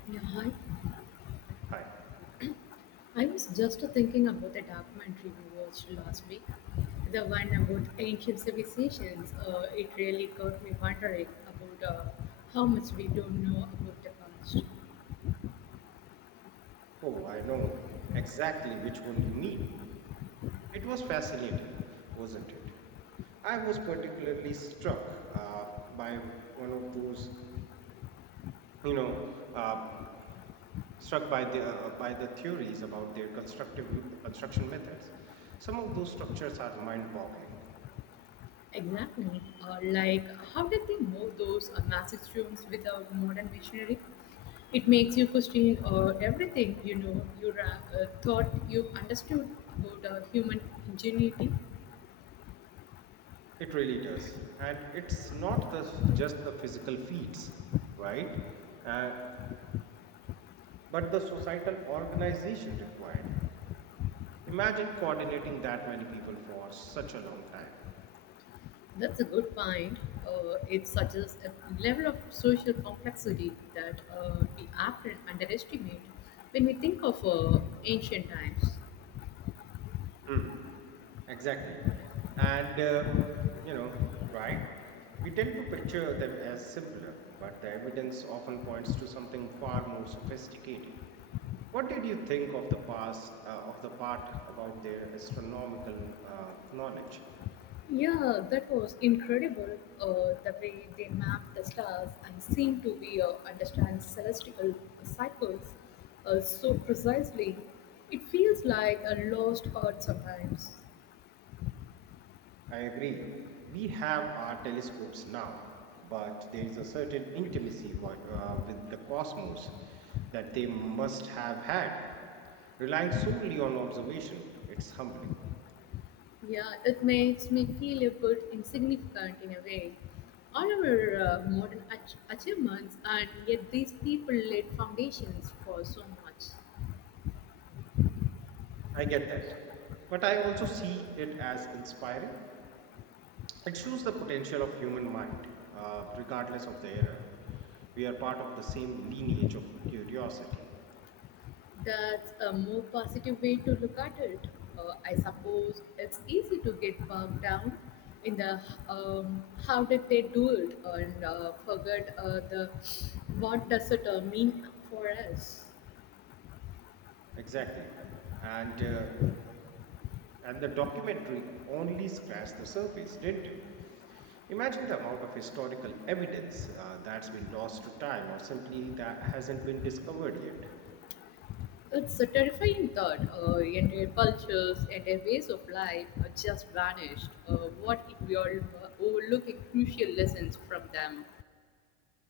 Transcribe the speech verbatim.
Yeah, hi. Hi. I was just thinking about the documentary we watched last week, the one about ancient civilizations. Uh, it really got me wondering about uh, how much we don't know about the past. Oh, I know exactly which one you mean. It was fascinating, wasn't it? I was particularly struck uh, by one of those, you know, uh, struck by the uh, by the theories about their constructive construction methods. Some of those structures are mind-boggling. Exactly. Uh, like, how did they move those uh, massive stones without modern machinery? It makes you question uh, everything you know you ra- uh, thought you understood about uh, human ingenuity. It really does, and it's not the, just the physical feats, right? Uh, but the societal organization required. Imagine coordinating that many people for such a long time. That's a good point. Uh, it suggests a level of social complexity that uh, we often underestimate when we think of uh, ancient times. Hmm, exactly. And, uh, you know, right? We tend to picture them as simpler, but the evidence often points to something far more sophisticated. What did you think of the past, uh, of the part about their astronomical uh, knowledge? Yeah, that was incredible. Uh, the way they mapped the stars and seemed to be uh, understand celestial cycles uh, so precisely. It feels like a lost art sometimes. I agree. We have our telescopes now, but there is a certain intimacy wi- uh, with the cosmos that they must have had. Relying solely on observation, it's humbling. Yeah, it makes me feel a bit insignificant in a way. All our uh, modern ach- achievements, and yet these people laid foundations for so much. I get that. But I also see it as inspiring. It shows the potential of human mind, uh, regardless of the era. We are part of the same lineage of curiosity. That's a more positive way to look at it. Uh, I suppose it's easy to get bogged down in the um, how did they do it and uh, forget uh, the what does it uh, mean for us. Exactly. And uh, and the documentary only scratched the surface, didn't it? Imagine the amount of historical evidence uh, that's been lost to time or simply that hasn't been discovered yet. It's a terrifying thought. Uh, entire cultures, entire ways of life uh, just vanished. Uh, what if we are uh, overlooking crucial lessons from them?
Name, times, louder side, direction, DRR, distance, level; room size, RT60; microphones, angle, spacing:
voice 1, 0.1-0.5 0.8-0.9 2.4-2.5 3.2-4.8 5.6-5.7 6.8-6.9 7.1-11.2 11.8-12.0 12.5-13.9 14.5-14.6 15.2-15.3 18.1-18.2 19.2-19.3 38.7-40.2 40.6-41.6 41.9-42.1 42.4-43.5 43.7-44.0 44.7-49.5 49.8-50.6 50.9-51.6 56.0-56.2 69.0-69.9 70.3-71.3 71.8-72.2 72.4-72.9 73.3-73.5 73.8-74.5 74.8-75.9 76.5-78.5 81.8-81.9 82.4-82.5 83.1-83.5 84.0-84.1 84.5-84.6 88.9-89.0 97.9-100.4 100.6-100.7 101.0-102.1 102.6-104.8 105.2-105.6 106.3-107.5 108.3-110.6 123.1-123.3 126.4-129.9 130.5-131.7 132.5-135.1 135.7-135.8 138.0-138.1 149.3-149.5 151.9-154.4 154.8-155.7 156.0-157.7 158.2-158.6 158.9-159.4 159.7-163.0 163.3-164.6 164.9-165.4 169.2-169.3 181.9-188.0 188.3-188.6 189.0-189.4 189.7-191.2, left 15 dB, 35° left, 21 dB, 0.5 m, -31 dB
voice 2, 17.0-17.8 18.1-19.7 20.7-21.7 22.1-22.6 23.4-27.3 28.8-29.2 29.5-30.0 31.0-35.0 35.3-37.6 53.6-55.9 56.2-57.5 58.0-58.3 58.8-59.2 60.9-63.2 64.5-67.7 80.3-80.6 81.3-81.8 82.4-83.1 83.6-84.0 84.3-84.6 85.2-91.0 91.7-97.2 112.7-115.7 116.0-122.0 122.8-125.3 138.9-139.4 140.1-142.4 143.5-145.4 145.7-147.2 148.0-149.6 149.9-150.6 167.4-167.9 168.4-169.2 170.4-173.6 174.1-180.7, right 8 dB, 65° right, 5 dB, 2.4 m, -36 dB
30.0 x 26.5 x 3.8 m, 2.3 s
hypercardioid pair, 90°, 29 cm